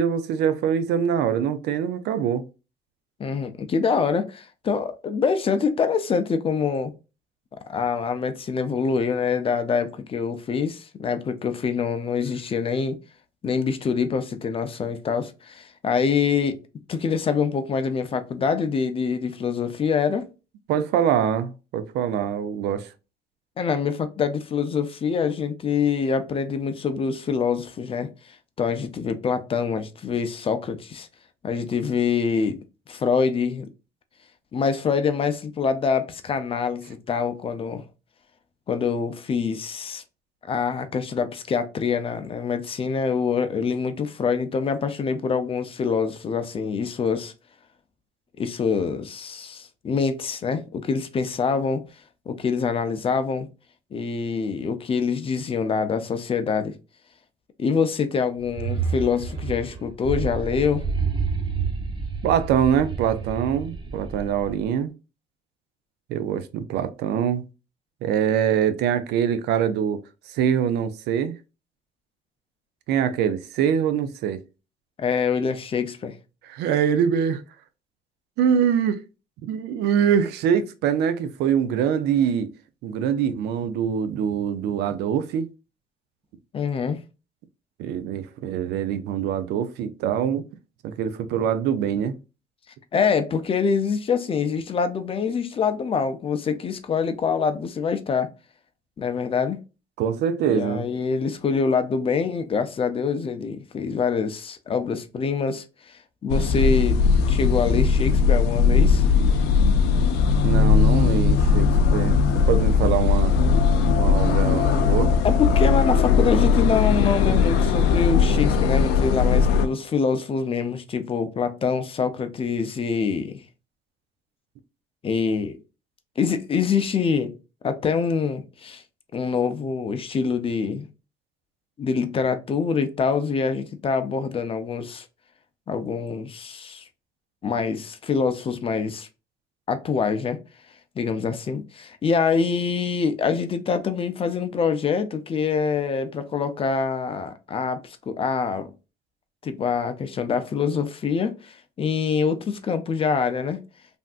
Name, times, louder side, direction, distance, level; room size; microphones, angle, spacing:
voice 1, 0.0-2.4 20.7-22.9 62.2-64.9 66.1-67.4 68.0-70.0 70.3-71.3 72.9-74.4 76.4-77.4 78.4-79.0 79.4-82.5 82.8-85.5 87.8-90.4 90.8-92.1 100.0-100.8 110.4-112.2 112.5-113.3 114.0-115.1, right 8 dB, 80° right, 0.5 m, -24 dB
voice 2, 3.2-6.9 7.7-13.0 13.4-16.6 16.9-20.3 23.6-28.1 28.6-31.1 31.4-32.6 32.9-33.7 34.5-37.8 38.7-40.0 40.5-47.3 48.4-51.8 52.3-53.5 53.9-56.7 57.6-60.8 75.0-76.1 86.5-87.0 92.9-98.3 99.0-99.6 100.4-105.6 106.2-109.1 115.2-123.4 125.0-125.6 126.2-127.3 127.6-128.8 129.1-130.9 131.8-135.0 135.7-136.8 137.4-139.1 139.7-140.4 141.0-148.7 149.4-153.6, left 5 dB, 35° left, 0.5 m, -25 dB
sound 1, 58.4-64.7, right 5 dB, 30° right, 0.8 m, -29 dB
sound 2, 106.3-119.7, left 5 dB, 90° left, 0.6 m, -19 dB
3.4 x 2.6 x 2.3 m
cardioid pair, 110°, 17 cm